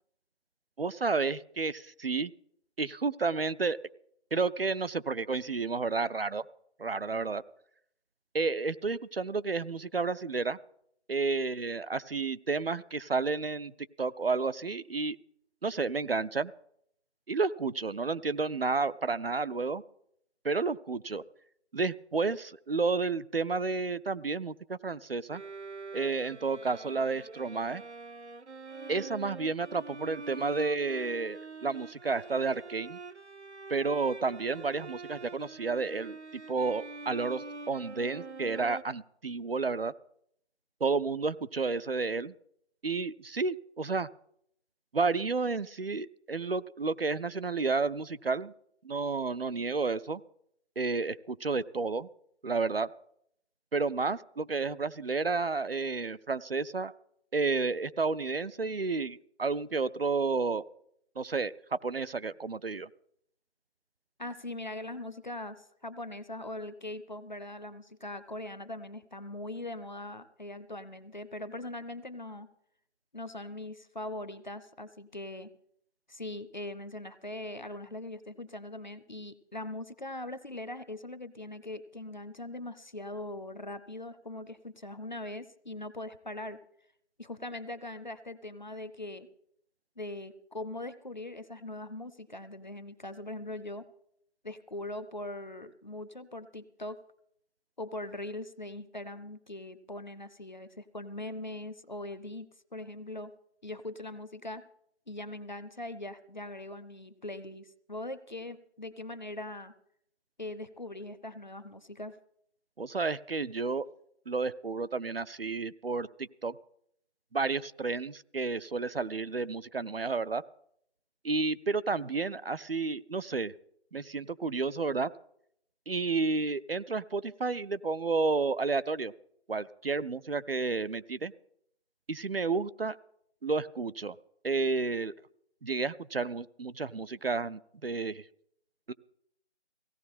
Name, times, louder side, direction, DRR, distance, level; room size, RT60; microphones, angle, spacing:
voice 1, 0.8-2.3 2.8-3.8 4.3-6.4 6.8-7.4 8.3-10.6 11.1-13.7 14.0-15.2 15.6-16.5 17.3-19.8 20.4-21.2 21.7-25.4 25.9-27.8 28.9-33.0 33.7-39.9 40.8-42.3 42.8-44.1 44.9-48.5 48.8-50.2 50.8-52.1 52.4-52.9 53.7-56.9 57.3-60.6 61.2-62.9 112.8-113.9 114.3-116.6 117.3-120.4 121.2-123.5 123.9-125.1 125.9-129.1 129.5-131.3 132.1-133.0 133.4-134.2 134.4-135.1 135.6-138.2 138.9-139.0, right 4 dB, 60° right, 16 dB, 0.5 m, -31 dB
Bowed string instrument, 25.3-38.8, right 3 dB, 85° right, 0.9 m, -45 dB
voice 2, 64.2-72.5 73.1-75.5 76.1-86.6 87.2-89.3 90.0-93.8 94.4-97.0 97.8-103.3 103.6-104.6 105.1-109.7 110.4-112.2, left 1 dB, 40° left, 13 dB, 0.7 m, -41 dB
17.0 x 16.0 x 4.2 m, 0.72 s
figure-of-eight pair, 170°, 34 cm